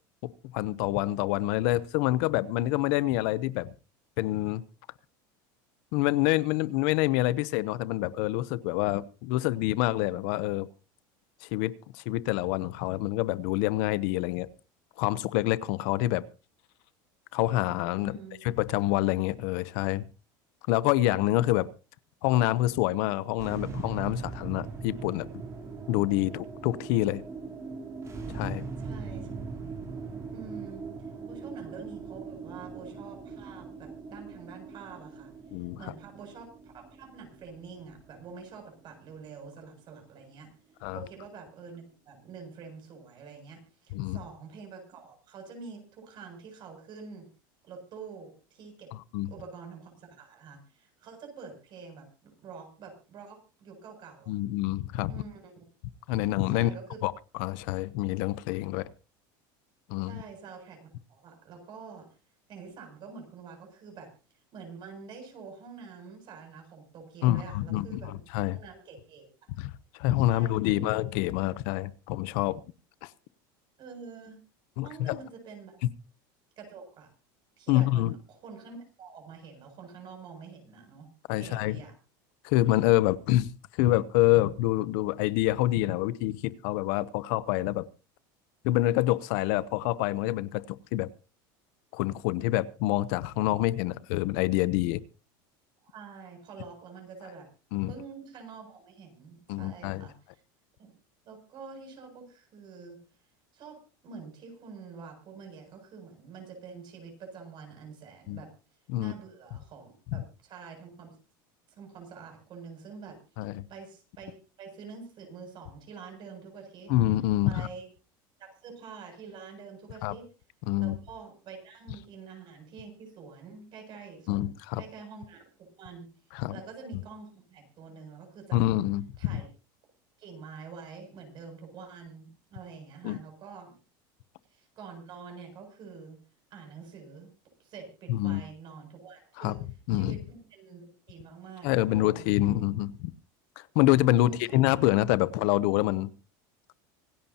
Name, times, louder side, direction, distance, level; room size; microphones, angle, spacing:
voice 1, 0.2-3.7 4.2-4.6 5.9-10.7 11.4-14.5 15.0-16.2 17.3-20.1 20.7-21.7 22.2-25.3 25.9-27.2 28.3-28.7 35.5-35.8 40.8-41.0 43.9-44.2 49.1-49.3 54.3-55.1 56.1-56.7 57.0-57.1 57.4-58.9 59.9-60.2 67.2-68.6 69.6-72.6 73.0-73.1 74.8-75.2 77.7-78.1 81.3-81.8 82.4-87.9 88.6-91.1 91.9-95.0 97.7-97.9 99.5-100.1 108.3-108.4 108.9-109.1 113.4-113.6 116.9-117.7 120.0-120.1 120.7-121.0 124.3-124.8 126.3-126.6 128.5-129.4 133.0-133.2 138.1-138.4 139.4-139.6 139.9-140.2 141.6-143.1 143.6-146.1, left 16 dB, 70° left, 0.8 m, -27 dB
voice 2, 18.0-18.4 28.8-29.8 30.3-35.3 35.6-40.5 40.9-47.3 47.6-48.9 49.3-54.4 55.1-55.6 56.5-57.1 60.0-62.1 62.5-64.1 64.5-69.3 70.2-71.0 73.8-74.4 74.8-75.8 76.6-77.1 77.6-81.1 81.4-81.9 95.8-97.5 97.9-100.4 100.8-100.9 101.2-103.0 103.5-103.8 104.0-108.5 109.0-111.1 111.7-116.9 117.5-117.8 118.4-120.2 120.8-124.5 124.8-126.1 126.5-128.7 129.2-129.5 130.2-133.8 134.5-136.2 136.5-137.3 137.6-139.6 139.9-142.1 144.1-144.7, right 5 dB, 45° right, 7.3 m, -46 dB
sound 1, 23.4-39.8, right 4 dB, 25° right, 3.7 m, -40 dB
25.5 x 11.0 x 2.9 m
supercardioid pair, 130°, 11 cm